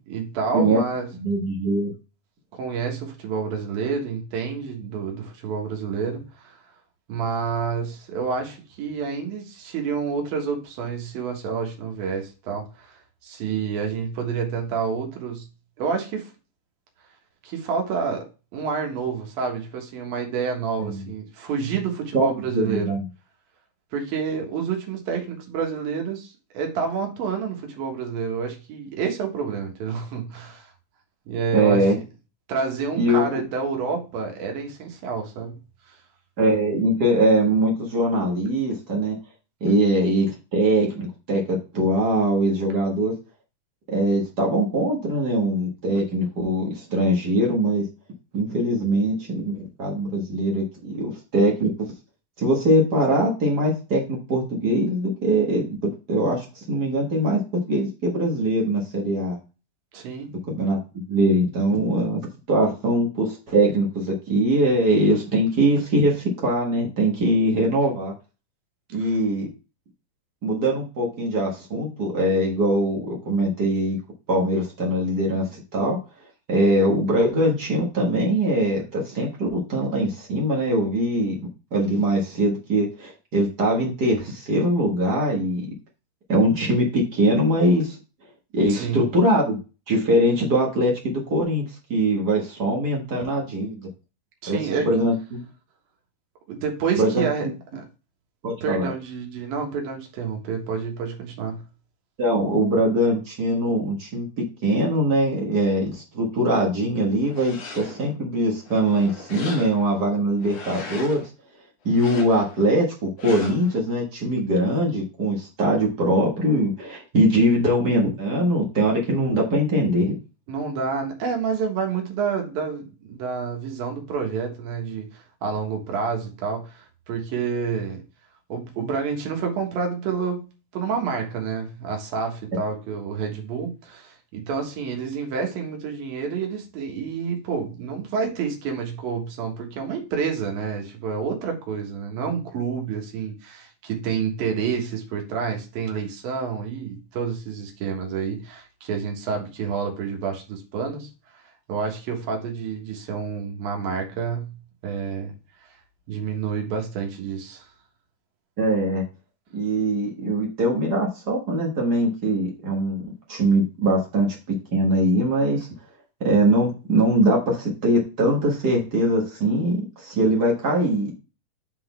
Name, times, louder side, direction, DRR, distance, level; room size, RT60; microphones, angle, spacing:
voice 1, 0.1-1.1 2.5-6.6 7.1-15.5 15.8-16.3 17.4-18.2 18.5-23.0 23.9-30.7 31.3-31.9 32.5-35.6 59.9-60.3 69.0-69.1 88.7-89.1 94.4-94.9 96.5-97.5 97.7-97.8 98.6-101.6 120.5-128.0 128.5-151.1 151.7-154.6 154.8-155.3 156.1-157.7, right 6 dB, 90° right, 2 dB, 3.2 m, -29 dB
voice 2, 1.1-1.9 20.8-21.0 22.1-23.0 31.5-32.0 33.0-33.4 36.4-39.2 39.6-43.1 43.9-47.8 48.3-51.7 52.4-57.4 57.6-59.4 60.6-60.8 61.1-62.2 62.5-68.1 68.9-69.5 70.4-74.0 74.3-76.0 76.5-81.4 81.7-85.7 86.3-88.0 88.5-89.6 89.9-91.6 91.9-93.9 94.5-95.5 96.9-97.3 98.4-98.9 102.2-111.2 111.8-120.2 158.6-159.0 159.5-163.0 163.3-165.7 166.2-171.1, right 1 dB, 50° right, -2 dB, 1.2 m, -22 dB
sound 1, 107.2-108.1 108.6-110.0 110.4-111.3 111.9-112.6 113.2-113.8, left 4 dB, 55° left, 2.4 m, -39 dB
8.5 x 4.0 x 3.4 m, 0.31 s
omnidirectional pair, 4.0 m